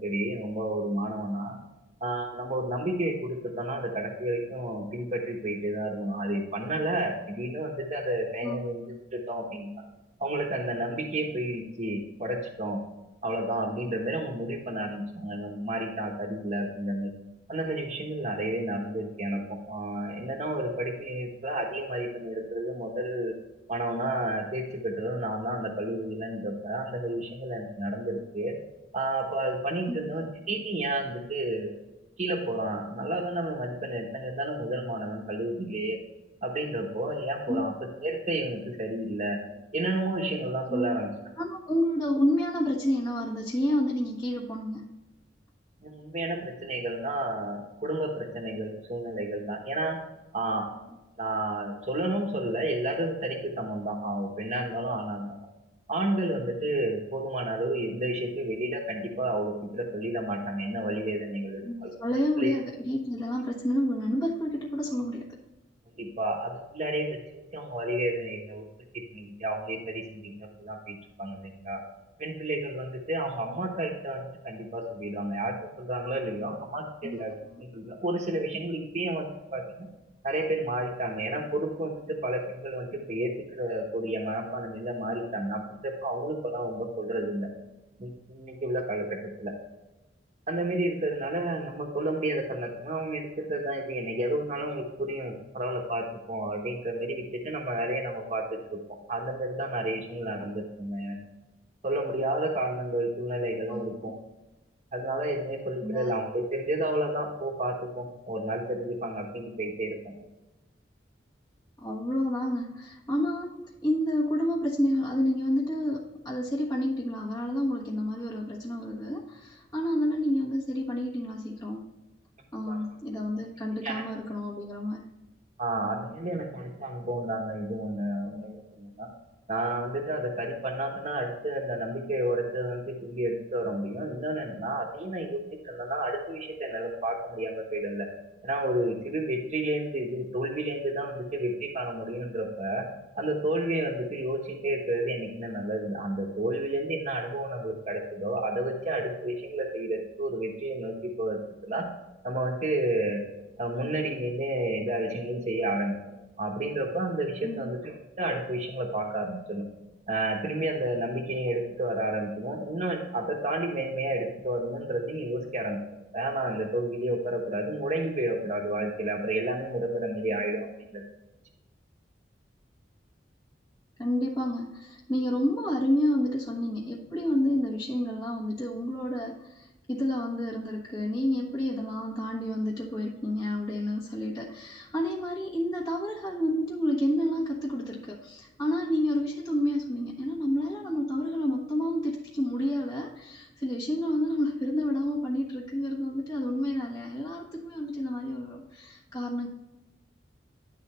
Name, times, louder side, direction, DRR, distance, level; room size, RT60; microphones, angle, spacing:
voice 1, 0.0-1.5 2.0-9.7 10.2-12.8 13.2-17.1 17.5-23.3 23.7-28.5 28.9-31.7 32.2-36.0 36.4-37.7 38.0-39.4 39.7-41.1 45.8-50.0 50.3-50.7 51.2-55.4 55.9-61.9 62.4-62.5 66.0-68.7 69.1-70.3 70.6-71.8 72.2-77.3 77.6-79.9 80.2-87.5 88.0-89.5 90.5-98.8 99.1-101.2 101.8-104.1 104.9-110.2 122.7-122.8 123.8-124.0 125.6-129.1 129.5-138.1 138.4-142.8 143.1-151.8 152.2-153.2 153.6-156.0 156.4-159.7 160.1-165.8 166.1-171.0, right 1 dB, 40° right, 1 dB, 1.1 m, -31 dB
voice 2, 40.7-41.1 41.4-44.9 50.8-51.0 61.6-65.4 77.0-77.6 103.7-103.9 105.8-106.1 111.8-113.5 113.8-121.9 122.5-125.1 157.4-157.7 170.3-170.4 174.0-199.5, left 1 dB, 20° left, -5 dB, 1.4 m, -29 dB
11.0 x 4.1 x 4.3 m, 1.0 s
head